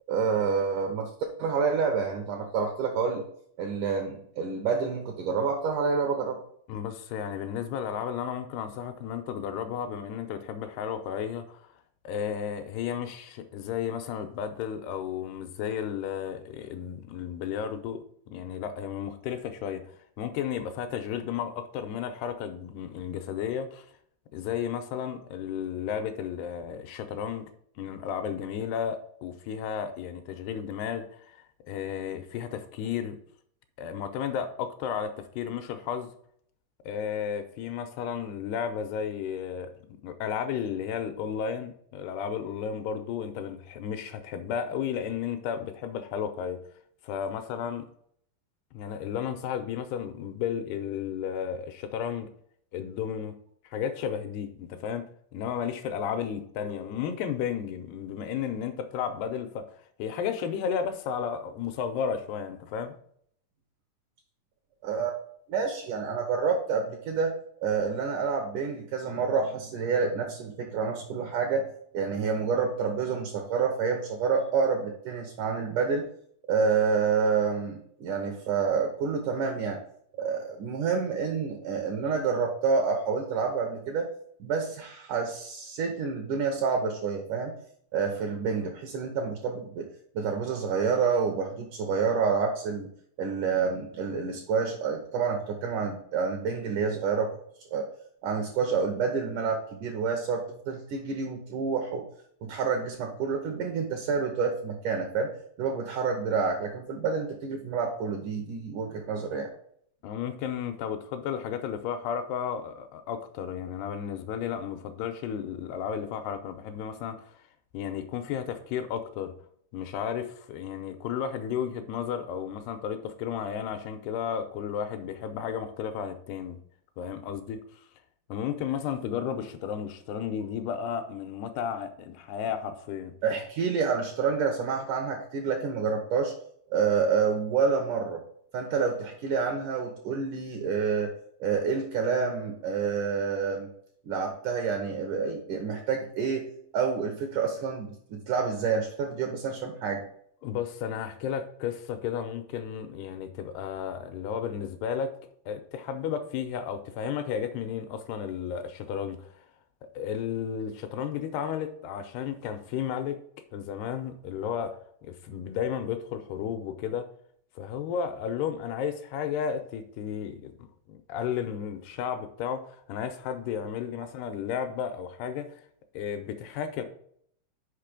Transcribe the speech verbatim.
آه ما تقترح عليا لعبة، يعني انت انا اقترحت لك اهو ال- ال- البادل ممكن تجربها، اقترح عليا لعبة جربها. بس يعني بالنسبة للألعاب اللي أنا ممكن أنصحك إن أنت تجربها، بما إن أنت بتحب الحياة الواقعية، آه، هي مش زي مثلا البادل أو مش زي ال- البلياردو، يعني لا هي مختلفة شوية. ممكن يبقى فيها تشغيل دماغ أكتر من الحركة الجسدية، زي مثلا لعبة ال- الشطرنج، من الألعاب الجميلة وفيها يعني تشغيل دماغ، آه، فيها تفكير، آه، معتمدة أكتر على التفكير مش الحظ. آه، في مثلا لعبة زي آه، ألعاب اللي هي الأونلاين. الألعاب الأونلاين برضو أنت بتح- مش هتحبها قوي لأن أنت بتحب الحياة الواقعية. فمثلا يعني اللي أنا أنصحك بيه مثلا بالشطرنج، الدومينو، حاجات شبه دي أنت فاهم. إنما ماليش في الألعاب التانية. ممكن بينج، بما إن إن أنت بتلعب بادل فهي حاجة شبيهة ليها بس على مصغرة شوية أنت فاهم. آه ماشي، يعني انا جربت قبل كده آه اللي انا العب بينج كذا مره، وحاسس ان هي نفس الفكره نفس كل حاجه. يعني هي مجرد ترابيزه مصغره، فهي مصغره اقرب للتنس عن البادل. آه يعني فكله تمام يعني. آه المهم ان آه ان انا جربتها او حاولت العبها قبل كده، بس حسيت ان الدنيا صعبه شويه، فاهم؟ آه في البنج، بحيث ان انت مرتبط ب- بترابيزه صغيره وبحدود صغيره، على عكس ال ال- السكواش. طبعا انا كنت بتكلم عن عن البنج اللي هي صغيره وبحدود صغيره. عن السكواش او البادل، الملعب كبير واسع، بتفضل تجري وتروح و- وتحرك جسمك كله. لكن البنج انت ثابت واقف في مكانك، فاهم؟ دوبك بتحرك دراعك. لكن في البادل انت بتجري في الملعب كله. دي دي وجهه نظري يعني. ممكن انت بتفضل الحاجات اللي فيها حركة اكتر، يعني انا بالنسبة لي لا ما بفضلش الالعاب اللي فيها حركة. انا بحب مثلا يعني يكون فيها تفكير اكتر. مش عارف يعني كل واحد ليه وجهة نظر او مثلا طريقة تفكير معينة، عشان كده كل واحد بيحب حاجة مختلفة عن التاني. فاهم قصدي؟ ممكن مثلا تجرب الشطرنج. الشطرنج دي بقى من متع الحياة حرفيا. احكي لي عن الشطرنج، انا سمعت عنها كتير لكن ما جربتهاش آه، آه، ولا مرة. فانت لو تحكي لي عنها وتقول لي آه، آه، ايه الكلام، آه، لعبتها يعني، آه، محتاج ايه، او الفكرة اصلا بت- بتتلعب ازاي؟ انا شفتها فيديوهات بس انا مش فاهم حاجة. بص انا هحكي لك قصة كده ممكن يعني تبقى اللي هو بالنسبة لك تحببك فيها او تفهمك هي جت منين اصلا. ال- الشطرنج الشطرنج دي اتعملت عشان كان في ملك زمان اللي هو ف- دايما بيدخل حروب وكده. فهو قال لهم انا عايز حاجة ت... ت... قال للشعب بتاعه انا عايز حد يعمل لي مثلا لعبة او حاجة آه، بتحاكي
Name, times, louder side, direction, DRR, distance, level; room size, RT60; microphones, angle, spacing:
voice 1, 0.1-1.1 1.4-3.2 3.6-6.4 64.8-65.2 65.5-67.3 67.6-71.7 71.9-76.0 76.5-79.8 80.2-84.1 84.4-87.5 87.9-89.9 90.2-92.9 93.2-97.3 97.7-97.9 98.2-102.0 102.4-105.3 105.6-109.5 133.2-136.3 136.7-138.2 138.5-141.1 141.4-143.7 144.1-146.5 146.7-150.1, right 5 dB, 75° right, 3 dB, 2.0 m, -28 dB
voice 2, 6.7-11.6 12.0-18.0 18.3-19.8 20.2-23.9 24.3-27.5 27.8-33.2 33.8-36.1 36.9-46.6 47.0-47.8 48.7-52.3 52.7-53.4 53.6-55.0 55.3-62.9 110.0-117.3 117.7-119.3 119.7-126.6 127.0-127.8 128.3-133.1 150.4-155.1 155.5-159.3 160.0-163.2 163.5-167.1 167.6-175.6 175.9-176.8, left 8 dB, 80° left, 9 dB, 2.6 m, -33 dB
6.7 x 5.3 x 5.1 m, 0.65 s
omnidirectional pair, 4.9 m